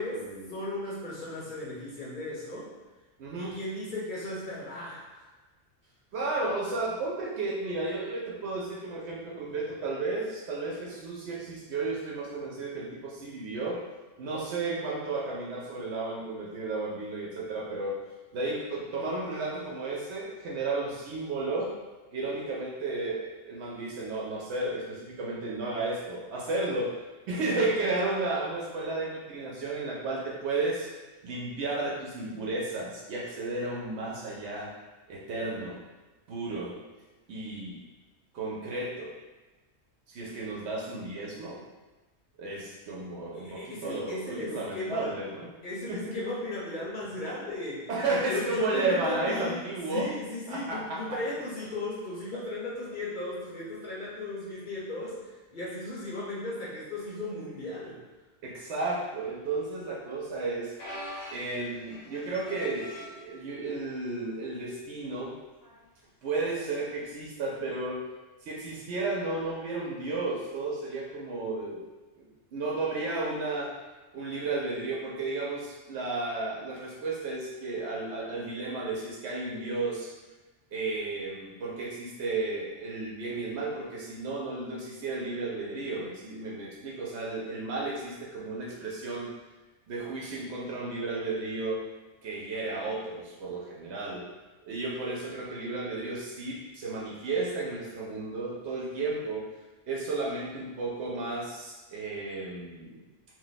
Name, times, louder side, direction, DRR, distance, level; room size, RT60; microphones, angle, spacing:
voice 1, 0.0-0.5 3.2-3.5 6.1-13.8 14.2-18.0 18.3-21.7 22.1-26.9 27.3-30.9 31.2-34.7 35.1-35.8 36.3-36.7 37.3-37.8 38.3-39.1 40.1-41.6 42.4-45.5 45.9-46.0 47.9-50.1 50.5-51.2 58.4-60.7 61.3-65.4 66.2-68.0 68.4-71.8 72.2-73.7 74.1-80.1 80.7-89.3 89.9-91.8 92.2-94.3 94.7-99.5 99.9-103.0, right 3 dB, 75° right, -3 dB, 0.9 m, -33 dB
voice 2, 0.5-2.7 3.4-5.3 43.3-45.1 45.6-47.9 48.2-49.6 49.9-58.0, left 2 dB, 50° left, -6 dB, 0.7 m, -36 dB
sound 1, 60.8-63.3 64.0-64.3 64.6-64.7 65.6-65.8 67.5-67.6, left 1 dB, 75° left, 0.9 m, -43 dB
2.5 x 2.1 x 3.9 m, 1.2 s
omnidirectional pair, 1.2 m